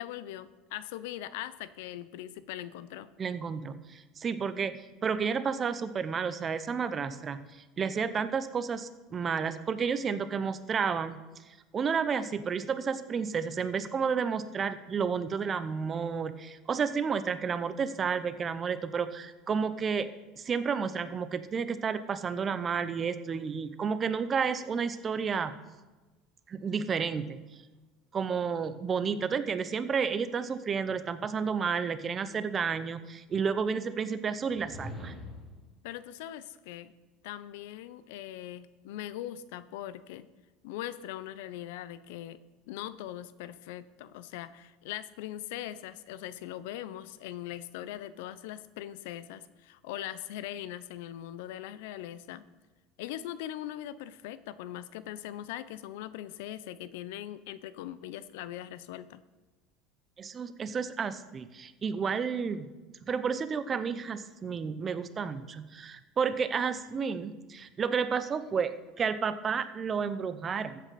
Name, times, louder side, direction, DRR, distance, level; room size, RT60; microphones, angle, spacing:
voice 1, 0.0-3.1 35.8-36.9 37.2-40.3 40.6-42.4 42.7-52.4 53.0-59.2, left 12 dB, 80° left, 15 dB, 0.5 m, -41 dB
voice 2, 3.2-11.2 11.7-20.1 20.4-25.5 26.5-27.4 28.1-35.1 60.2-62.7 63.1-70.8, right 6 dB, 30° right, 13 dB, 0.6 m, -31 dB
sound 1, 34.4-35.6, left 1 dB, 15° left, 2.5 m, -42 dB
13.5 x 8.2 x 4.1 m, 1.2 s
supercardioid pair, 125°, 0 cm